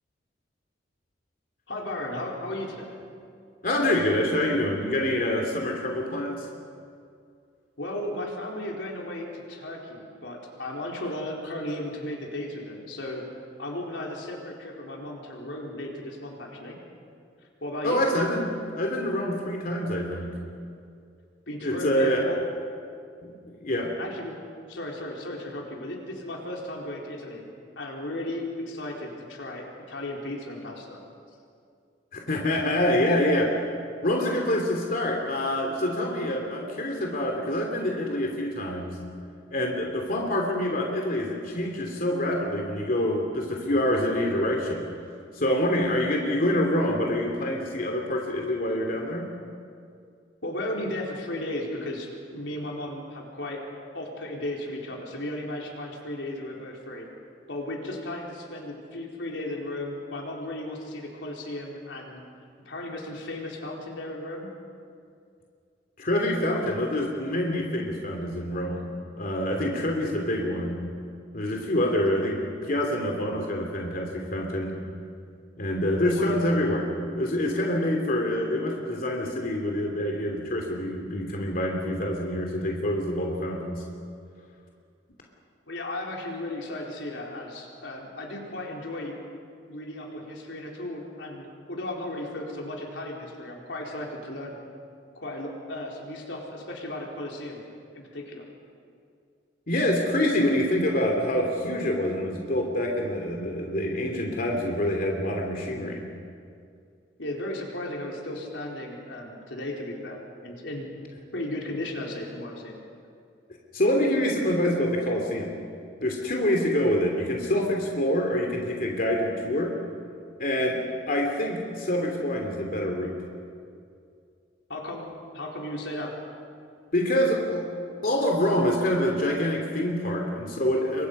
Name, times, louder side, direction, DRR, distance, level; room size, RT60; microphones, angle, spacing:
voice 1, 1.7-2.9 7.8-13.2 13.6-16.8 17.6-18.0 21.5-22.4 24.0-24.4 24.7-27.4 27.8-31.0 50.4-53.6 53.9-57.1 57.5-62.2 62.7-64.5 76.2-76.4 85.7-89.1 89.7-94.6 95.1-97.6 97.9-98.4 107.2-110.9 111.3-112.8 124.7-125.1 125.3-126.1, left 1 dB, 85° left, -1 dB, 4.2 m, -35 dB
voice 2, 3.6-6.5 17.8-20.4 21.6-22.2 23.2-23.9 32.1-33.6 34.0-39.0 39.5-44.9 45.3-49.3 66.0-68.8 69.2-70.8 71.3-74.8 75.6-83.8 99.7-106.1 113.7-115.5 116.0-119.8 120.4-120.8 121.1-123.2 126.9-127.7 128.0-131.1, left 1 dB, 50° left, 0 dB, 2.8 m, -26 dB
29.0 x 24.0 x 5.5 m, 2.3 s
head